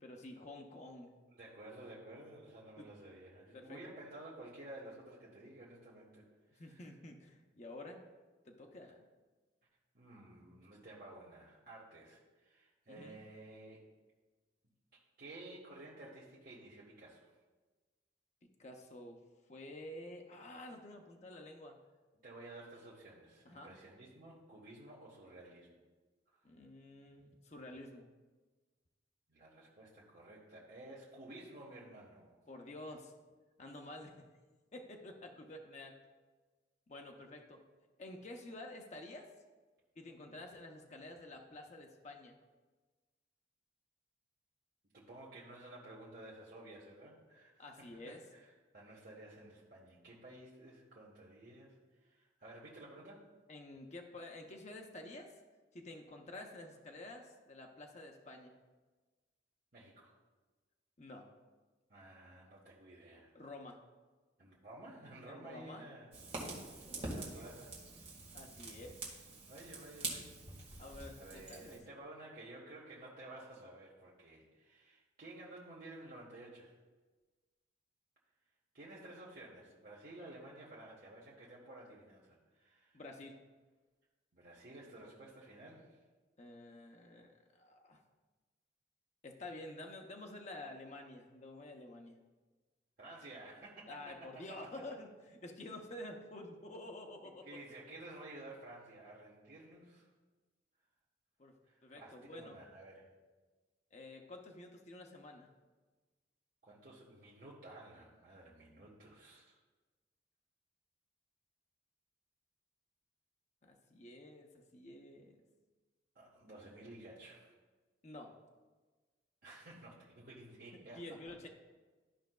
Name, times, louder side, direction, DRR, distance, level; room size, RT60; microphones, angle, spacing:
voice 1, 0.0-1.2 2.8-2.9 3.5-3.8 6.6-8.1 8.5-9.1 12.9-13.2 18.6-19.2 19.5-21.8 23.4-23.8 26.4-28.0 32.5-33.1 33.6-34.3 34.7-36.0 36.9-37.6 38.0-39.3 40.0-42.4 47.6-48.2 53.5-55.3 55.7-58.6 61.0-61.3 63.3-63.8 65.3-65.9 68.3-69.0 70.8-71.8 82.9-83.4 86.4-88.0 89.2-92.2 93.9-97.6 101.4-101.6 101.8-102.6 103.9-105.5 113.6-115.4 118.0-118.3 120.7-121.5, left 1 dB, 40° left, 2 dB, 0.7 m, -50 dB
voice 2, 1.3-6.9 9.9-13.8 15.2-17.3 22.2-25.8 26.3-26.4 29.3-32.4 44.9-48.0 48.3-53.3 59.7-60.1 61.9-63.4 64.4-66.1 66.4-66.7 67.0-67.8 69.5-70.4 71.2-76.7 78.7-83.0 84.3-86.0 93.0-94.6 97.2-100.1 101.6-103.1 106.6-109.6 116.1-117.5 119.4-121.3, right 1 dB, 50° right, -6 dB, 1.2 m, -53 dB
Fire, 66.1-71.8, right 3 dB, 35° right, 1.7 m, -45 dB
13.0 x 5.1 x 2.3 m, 1.3 s
head